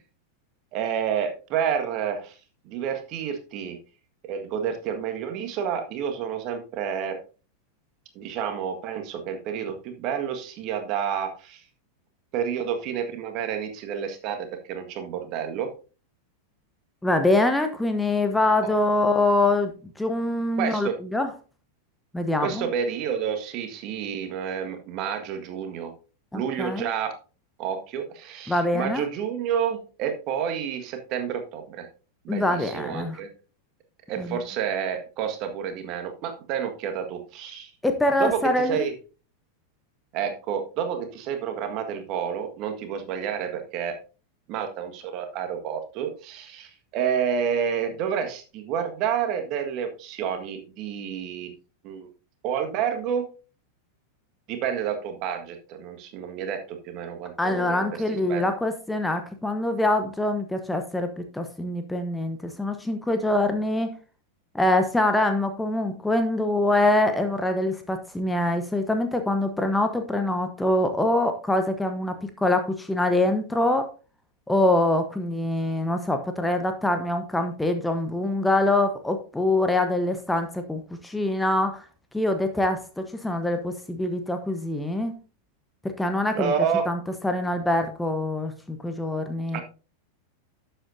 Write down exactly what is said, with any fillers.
Eh, per divertirti e goderti al meglio l'isola, io sono sempre, diciamo, penso che il periodo più bello sia da periodo fine primavera, inizi dell'estate, perché non c'è un bordello. Va bene, quindi vado giugno, Questo, luglio, questo vediamo. periodo, sì, sì, eh, maggio, giugno, Ok, luglio già, occhio, va bene, maggio, giugno e poi settembre, ottobre. va Bellissimo bene. anche. E forse costa pure di meno, ma dai un'occhiata tu. E per Dopo che ti stare lì? sei, ecco, dopo che ti sei programmato il volo, non ti puoi sbagliare perché Malta è un solo aeroporto, eh, dovresti guardare delle opzioni di mh, o albergo, dipende dal tuo budget, non, s- non mi hai detto più o meno Allora, quanto anche dovresti lì la spendere. questione è che quando viaggio mi piace essere piuttosto indipendente. Sono cinque giorni, eh, siamo comunque in due e vorrei degli spazi miei. Solitamente quando prenoto, prenoto o cose che hanno una piccola cucina dentro, o quindi non so, potrei adattarmi a un campeggio, a un bungalow, oppure a delle stanze con cucina, che io detesto. Ci sono delle possibilità così? Perché non è che mi piace Uh, tanto stare in albergo cinque giorni.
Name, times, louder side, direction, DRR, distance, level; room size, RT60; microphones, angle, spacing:
voice 1, 0.7-2.3 2.6-3.8 4.3-7.2 8.1-11.6 12.3-15.7 18.6-18.7 20.6-21.0 22.4-25.9 26.3-27.1 27.6-31.9 32.2-33.3 34.1-37.7 38.2-38.9 40.1-44.0 44.5-51.5 51.8-52.1 52.4-53.3 54.5-57.9 58.3-58.5 86.3-86.9 89.5-89.6, right 8 dB, 40° right, 7 dB, 1.6 m, -29 dB
voice 2, 17.0-21.3 22.1-22.6 26.3-26.9 28.5-29.1 32.3-33.2 34.2-34.4 37.8-38.8 57.4-63.9 64.5-73.9 74.5-81.8 82.1-85.1 86.0-86.5 86.9-89.6, left 1 dB, 5° left, 7 dB, 1.0 m, -24 dB
12.0 x 7.9 x 2.7 m, 0.35 s
figure-of-eight pair, 90°, 0 cm